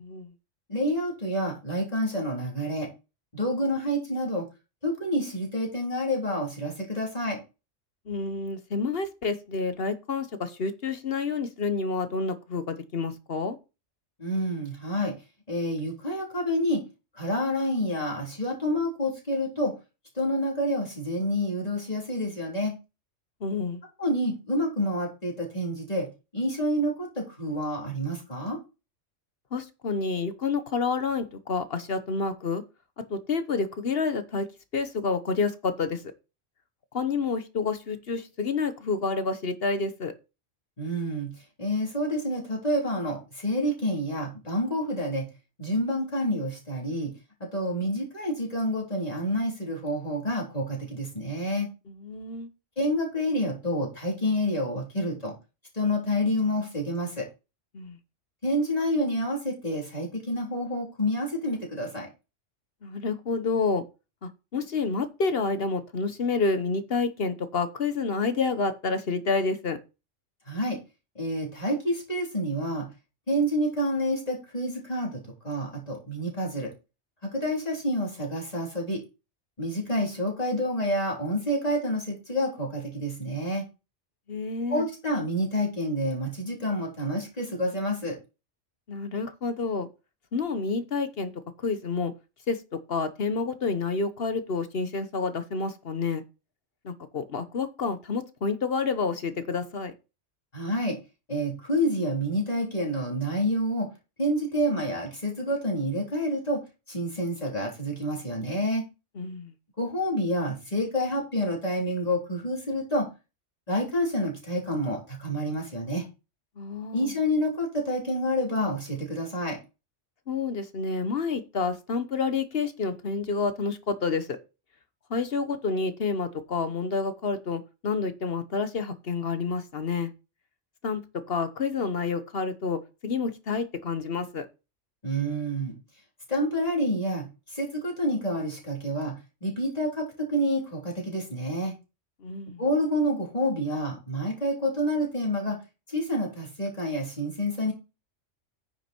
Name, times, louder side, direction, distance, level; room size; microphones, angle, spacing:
voice 1, 0.0-0.3 8.1-13.6 23.4-23.8 29.5-32.6 33.1-34.5 34.7-36.0 36.9-40.1 51.9-52.5 57.7-58.0 62.8-63.8 64.2-69.8 84.3-84.9 88.9-89.9 90.3-91.3 91.6-92.1 92.5-92.6 92.9-96.2 96.8-99.9 109.2-109.5 116.6-117.1 120.3-124.4 125.1-130.1 130.8-131.0 131.3-134.5 142.2-142.6, left 4 dB, 55° left, 1.1 m, -29 dB
voice 2, 0.7-2.9 3.3-4.4 4.8-7.4 14.2-15.1 15.5-16.8 17.1-19.7 20.2-22.7 24.0-26.1 26.3-28.6 40.8-41.3 41.6-45.3 45.6-47.1 47.5-51.7 52.8-55.3 55.7-57.3 58.4-62.1 70.5-70.8 71.2-72.9 73.3-76.7 77.3-79.0 79.6-83.6 84.7-88.2 100.5-101.0 101.3-103.9 104.2-106.6 106.9-108.8 109.8-113.1 113.7-116.1 116.9-119.6 135.0-135.8 136.3-139.1 139.4-141.7 142.6-145.6 145.9-147.7, equal, 30° left, 3.7 m, -28 dB
9.8 x 5.9 x 4.4 m
omnidirectional pair, 1.3 m